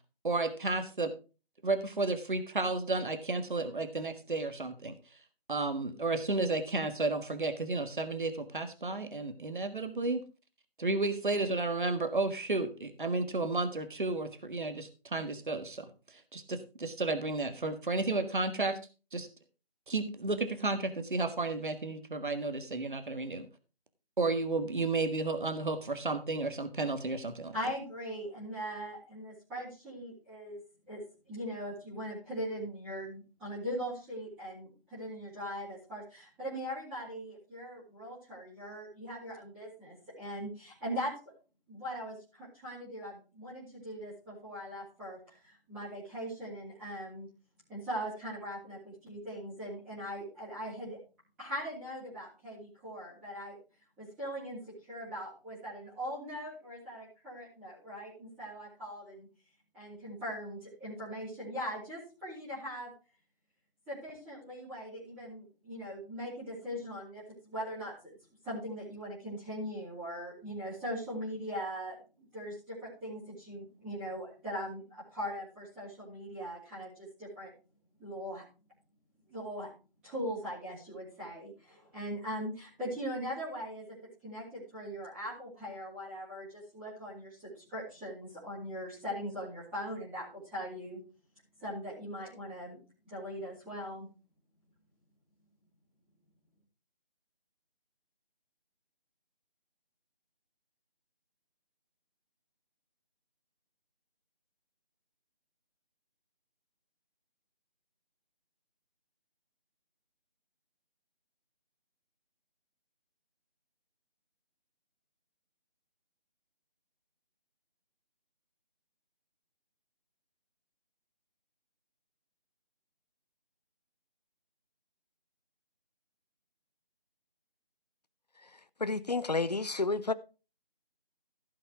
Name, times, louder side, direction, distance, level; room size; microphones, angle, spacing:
voice 1, 0.2-1.1 1.6-4.9 5.5-10.2 10.8-18.8 19.1-19.3 19.9-23.5 24.2-27.5, right 3 dB, 55° right, 1.7 m, -32 dB
voice 2, 27.5-30.6 30.9-41.3 41.7-47.3 47.7-51.0 51.4-53.6 54.0-59.3 59.7-62.9 63.9-68.2 68.4-71.9 72.3-77.5 78.0-78.4 79.3-79.7 80.0-83.8 84.2-91.0 91.6-92.8 93.0-94.1, equal, 5° right, 3.0 m, -40 dB
voice 3, 128.8-130.1, left 3 dB, 45° left, 0.8 m, -30 dB
16.0 x 5.8 x 4.7 m
figure-of-eight pair, 170°, 30 cm